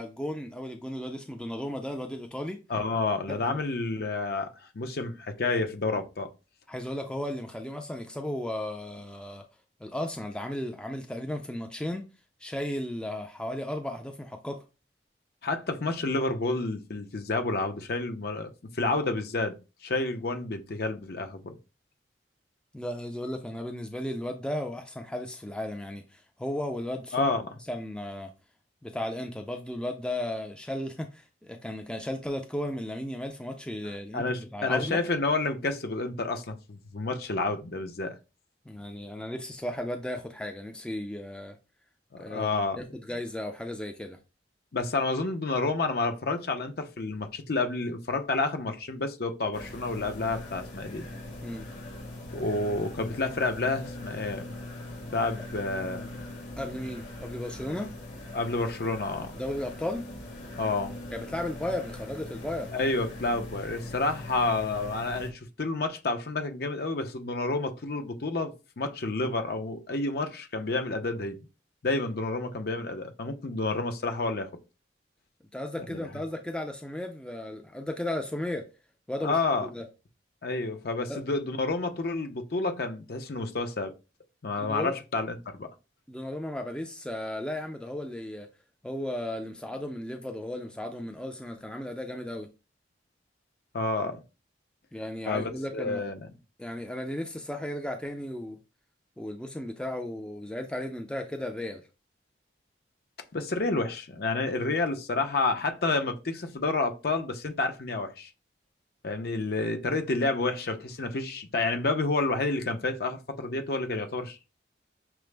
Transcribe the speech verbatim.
الجون اول الجون الواد اسمه دوناروما ده الواد الايطالي. اه لا ده عامل آه، موسم حكايه في دوري ابطال. عايز اقول لك هو اللي مخليهم اصلا يكسبوا آه، الارسنال ده عامل عامل تقريبا في الماتشين شايل آه، حوالي اربع اهداف محققه. حتى في ماتش ليفربول في في الذهاب والعوده شايل الم- في العوده بالذات شايل جوان بنت كلب في الاخر برضه. لا عايز اقول لك انا بالنسبه لي الواد ده هو احسن حارس في العالم يعني. هو والواد سومر اه مثلا آه، بتاع الانتر برضه الواد ده شال كان كان شال ثلاث كور من لامين يامال في ماتش انا الانتر ش... بتاع انا العوده. شايف ان هو اللي مكسب الانتر اصلا في في ماتش العوده ده بالذات. يعني انا نفسي الصراحه الواد ده ياخد حاجه نفسي آه، آه، اه ياخد جايزه او حاجه زي كده. بس انا اظن دوناروما انا ما اتفرجتش على الانتر في الماتشات اللي قبل، اتفرجت على اخر ماتشين بس اللي هو بتاع برشلونه واللي قبلها بتاع اسمها ايه دي، مم. وكانت بتلعب فرقه قبلها اسمها ايه، بتلعب آه، قبل مين؟ قبل برشلونه؟ قبل برشلونه اه. دوري الابطال. اه كانت بتلعب البايرن خرجت البايرن. ايوه بتلعب الصراحه. انا أنا شفت له الماتش بتاع برشلونه ده كان جامد قوي، بس دوناروما طول البطوله في ماتش الليفر او اي ماتش كان بيعمل اداء دايما. دايما دوناروما كان بيعمل اداء، فممكن دوناروما الصراحه هو اللي ياخد. انت قصدك كده انت قصدك كده على سومير آه، قصدك كده على سومير الواد ابو شقر اه ده. ايوه فبس لا، دو- دوناروما طول البطوله كان تحس انه مستواه ثابت. ما ما اعرفش دوناروما بتاع الانتر بقى. دوناروما مع باريس آه، لا يا عم ده هو اللي هو اللي مساعدهم من ليفر وهو اللي مساعدهم من ارسنال كان عامل اداء جامد قوي. اه يعني عايز اقول فبس لك انا آه يعني انا اللي نفسي الصراحه يرجع تاني و... والموسم بتاعه زعلت عليه انه انتهى كده الريال. بس الريال وحش يعني. الريال الصراحه حتى لما بتكسب في دوري الابطال بس انت عارف ان هي وحش. فاهمني ال- طريقه اللعب وحشه، وتحس ان مفيش بتاع يعني. مبابي هو الوحيد اللي كان فايق في اخر فتره ديت، هو اللي كان يعتبر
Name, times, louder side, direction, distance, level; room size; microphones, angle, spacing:
voice 1, 0.0-2.6 3.3-3.6 6.7-9.4 9.8-12.1 12.4-14.6 22.7-27.3 27.7-28.3 28.8-35.0 38.7-41.6 42.2-44.2 51.4-51.7 56.6-57.9 59.3-60.0 61.1-62.7 75.5-78.7 79.1-79.9 81.1-81.2 84.5-85.0 86.1-88.5 88.8-92.5 94.9-96.0 96.6-98.6 99.2-101.8, left 1 dB, 5° left, 0.4 m, -35 dB
voice 2, 2.7-4.5 4.7-6.3 15.4-19.5 19.8-21.6 27.1-27.5 34.1-38.1 42.1-42.8 44.7-51.1 52.3-54.4 55.1-56.2 58.3-59.3 60.6-61.0 62.7-71.4 71.8-74.5 75.9-76.1 79.2-79.7 80.4-83.9 84.4-85.7 93.7-94.2 95.3-96.2 103.3-108.3 109.0-114.5, left 3 dB, 55° left, 0.6 m, -29 dB
sound 1, 49.5-65.3, left 1 dB, 75° left, 2.0 m, -41 dB
5.9 x 2.0 x 3.3 m
head